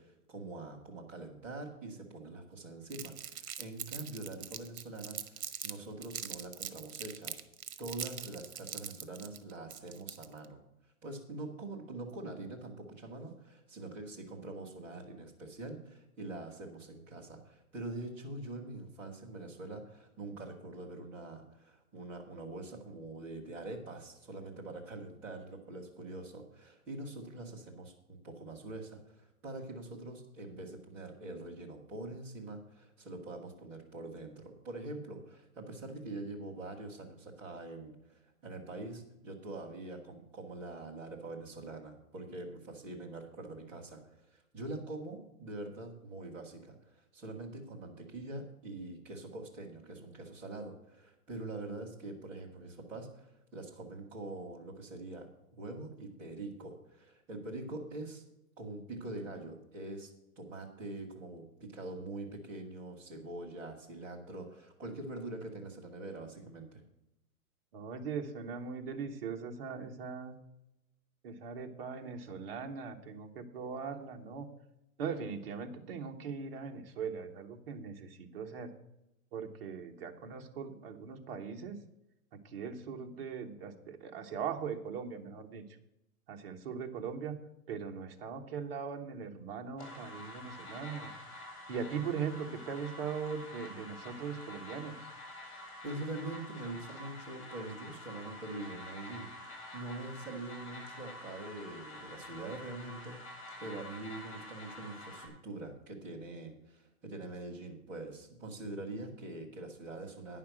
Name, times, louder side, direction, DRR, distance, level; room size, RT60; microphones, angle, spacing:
voice 1, 0.0-7.4 7.8-10.6 11.0-58.2 58.6-60.1 60.4-66.8 95.8-110.4, right 2 dB, 5° right, -6 dB, 0.5 m, -44 dB
Crumpling crinkling, 2.9-5.7 6.0-10.5, right 9 dB, 70° right, 1.1 m, -42 dB
voice 2, 67.7-70.4 71.2-74.5 75.0-78.7 79.3-81.8 82.3-85.6 86.3-87.4 87.7-91.1 91.7-95.1, right 6 dB, 40° right, 3 dB, 1.1 m, -40 dB
sound 1, 89.8-105.3, left 1 dB, 45° left, 4.4 m, -48 dB
9.9 x 5.8 x 7.7 m, 0.89 s
hypercardioid pair, 165°, 45 cm